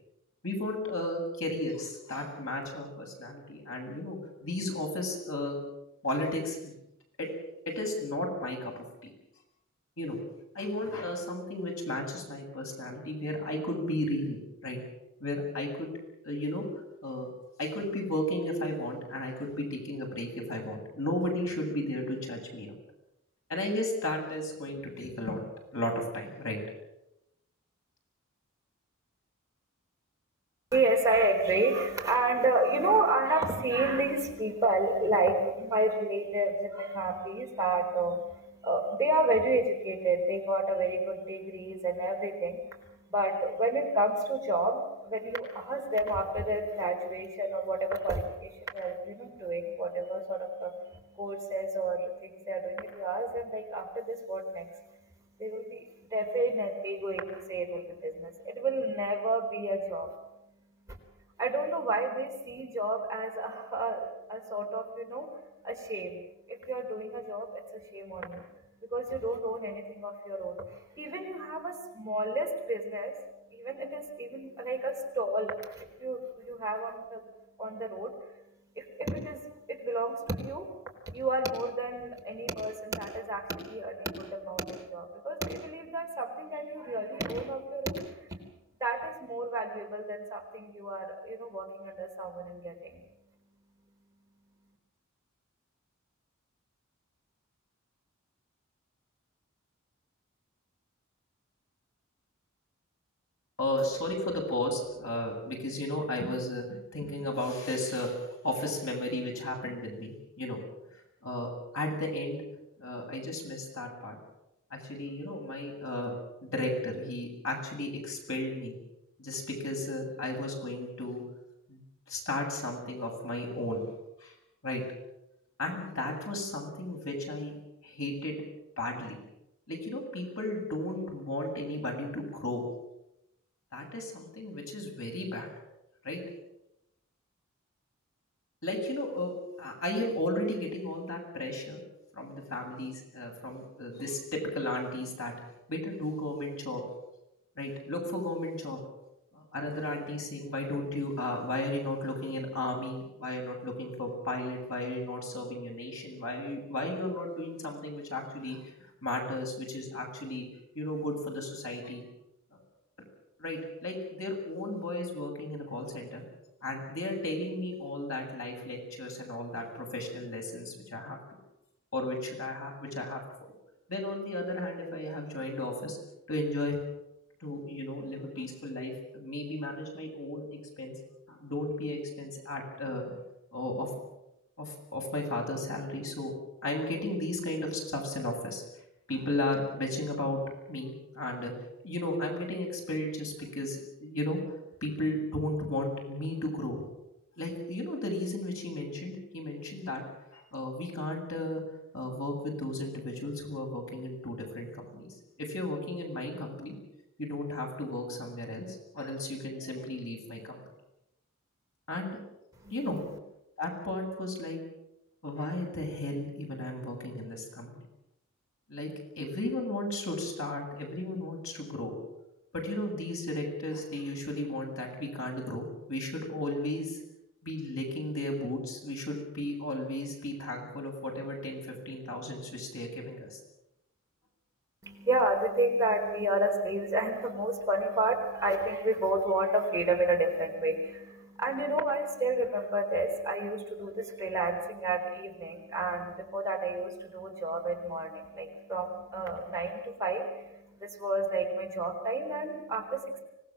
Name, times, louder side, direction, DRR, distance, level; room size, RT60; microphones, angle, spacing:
voice 1, 0.4-5.6 6.0-6.7 7.2-7.3 7.7-9.1 10.0-10.2 10.5-14.8 15.2-15.9 16.2-16.6 17.0-17.3 17.6-22.7 23.5-25.4 25.7-26.6 103.6-106.6 106.9-110.6 111.2-112.4 112.8-114.2 114.7-116.1 116.4-118.7 119.2-121.2 121.7-121.8 122.1-123.8 124.2-124.3 124.6-124.8 125.6-127.5 127.8-128.4 128.8-129.2 129.7-132.6 133.7-135.5 136.0-136.2 138.6-141.8 142.1-145.3 145.7-146.8 147.6-148.8 149.3-158.7 159.0-160.5 160.7-162.0 163.4-166.2 166.6-171.2 171.9-173.5 173.9-176.0 176.3-176.7 177.4-180.9 181.3-183.0 183.5-183.9 184.6-186.3 186.6-188.6 189.1-191.5 191.8-194.4 194.8-196.8 197.4-200.0 200.3-201.6 201.9-205.1 205.5-206.7 207.2-210.6 211.9-212.2 212.7-213.0 213.6-214.6 215.2-217.8 218.7-218.9 219.2-221.9 222.5-227.0 227.4-233.4, left 1 dB, 85° left, 1 dB, 8.0 m, -34 dB
voice 2, 30.7-54.7 55.4-60.2 60.9-61.0 61.4-66.2 66.5-68.4 68.8-73.2 73.5-77.2 77.6-78.2 78.8-80.7 81.1-88.0 88.3-88.4 88.8-93.0 212.6-213.2 234.8-253.2, right 2 dB, 15° right, 0 dB, 3.9 m, -31 dB
25.5 x 19.0 x 7.6 m, 0.88 s
head